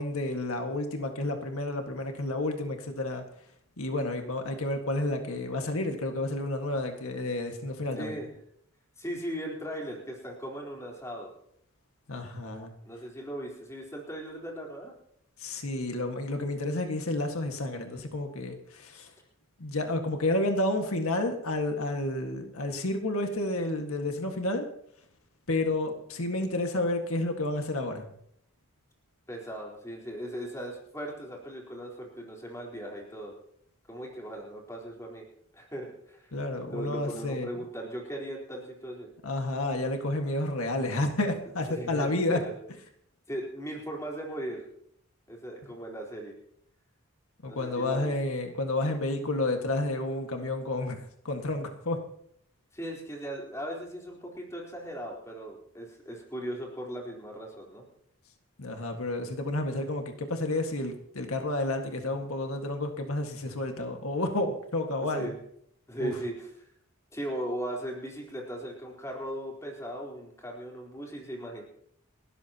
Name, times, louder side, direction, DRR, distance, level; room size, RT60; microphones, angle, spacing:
voice 1, 0.0-3.2 3.8-8.2 12.1-12.7 15.4-19.1 19.6-24.7 25.5-28.0 36.3-37.5 39.2-42.4 47.4-52.0 58.6-65.3 66.0-66.1, left 2 dB, 90° left, 4 dB, 1.8 m, -30 dB
voice 2, 8.0-8.3 9.0-11.3 12.8-14.9 29.3-33.3 33.9-35.3 35.5-36.3 36.6-39.1 41.7-42.5 43.3-44.6 45.3-46.3 47.5-48.1 52.7-57.8 65.1-65.4 65.9-66.5 67.1-71.6, equal, 15° left, -1 dB, 3.9 m, -38 dB
30.0 x 13.5 x 3.0 m, 0.69 s
head